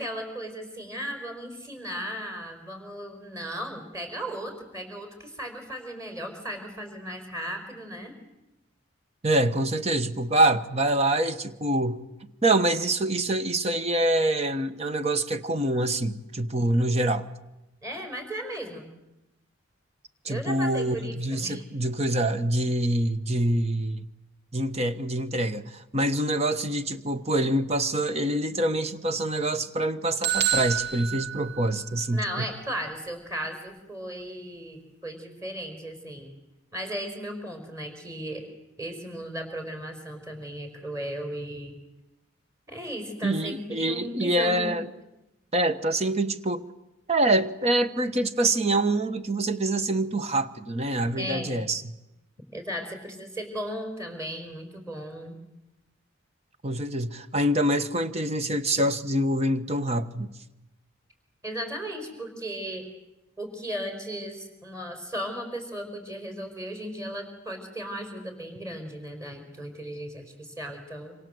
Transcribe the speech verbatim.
aquela coisa assim, ah, vamos ensinar, vamos. Não, pega outro, pega outro que saiba fazer melhor, que saiba fazer mais rápido, né? É, com certeza, tipo, ah, vai lá e tipo, não, mas isso isso isso aí é, é um negócio que é comum assim, tipo, no geral. É, mas é mesmo. Eu já passei Tipo, por isso de, se- também. de coisa, de, de, de, inte- de entrega. Mas um negócio de, tipo, pô, ele me passou, ele literalmente me passou um negócio pra me passar pra trás, tipo, ele fez de propósito, assim, Não, tipo, é claro, o seu caso foi foi diferente, assim. Mas é esse meu ponto, né? Que esse mundo da programação também é cruel e é isso, tá e, sempre um e, e pisando. é, é, tá sempre, tipo, é, é porque, tipo assim, é um mundo que você precisa ser muito rápido, né? A verdade é É, essa. exato, você precisa ser bom também, muito bom. Com certeza. Ainda mais com a inteligência artificial se desenvolvendo tão rápido. Exatamente, porque o que antes uma, só uma pessoa podia resolver, hoje em dia ela pode ter uma ajuda bem grande, né, da, de uma inteligência artificial. Então,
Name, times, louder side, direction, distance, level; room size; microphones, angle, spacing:
voice 1, 0.0-8.1 17.8-18.8 20.3-21.6 32.1-36.3 36.7-38.4 38.8-41.7 42.7-44.8 51.2-51.5 52.5-55.4 61.4-62.8 63.4-71.1, equal, 15° right, 5.0 m, -36 dB
voice 2, 9.2-12.1 12.4-17.3 20.2-24.1 24.5-32.5 43.2-44.9 45.5-46.7 47.1-51.8 56.6-60.3, right 1 dB, 30° right, 1.1 m, -25 dB
sound 1, 30.2-32.2, right 9 dB, 50° right, 1.0 m, -28 dB
27.5 x 26.0 x 7.8 m
head